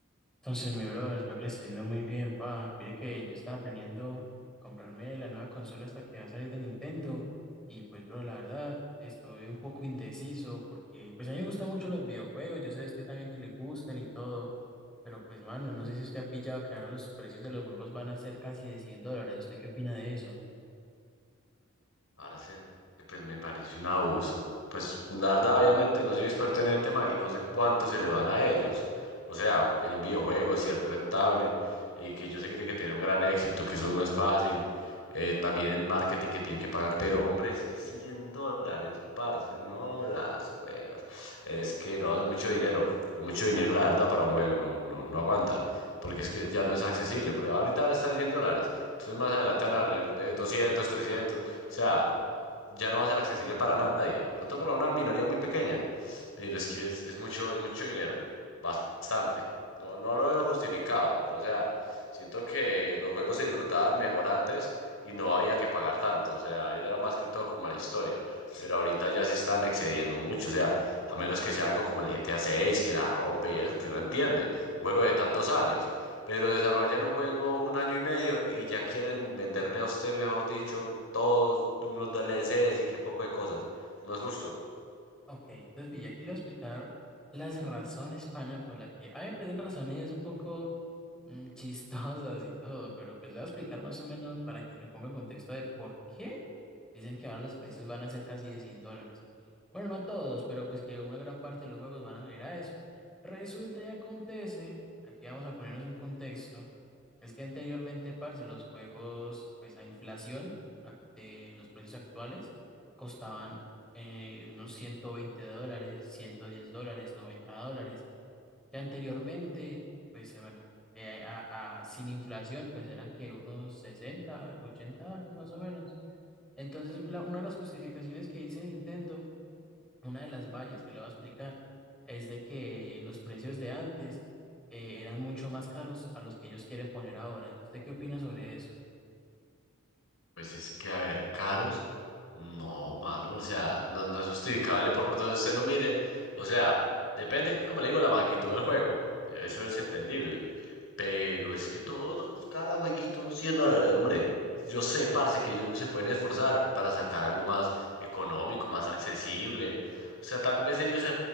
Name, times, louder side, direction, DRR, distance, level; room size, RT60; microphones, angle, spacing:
voice 1, 0.4-4.2 4.6-7.2 7.7-14.5 15.0-20.4 85.3-86.9 87.3-90.7 91.3-96.4 96.9-99.1 99.7-102.7 103.2-106.6 107.2-110.5 110.8-112.5 113.0-113.6 113.9-118.0 118.7-119.8 120.1-120.6 120.9-125.9 126.6-129.3 130.0-131.5 132.0-134.2 134.7-138.7, equal, 5° left, -2 dB, 6.6 m, -41 dB
voice 2, 22.2-22.6 23.1-24.4 24.7-42.9 43.1-52.1 52.7-58.2 58.6-59.4 59.8-64.7 65.0-83.6 84.0-84.5 140.4-141.8 142.3-146.8 147.2-149.0 149.3-154.2 154.7-157.9 158.1-161.1, left 1 dB, 75° left, -1 dB, 5.7 m, -30 dB
25.5 x 22.5 x 6.7 m, 2.4 s
head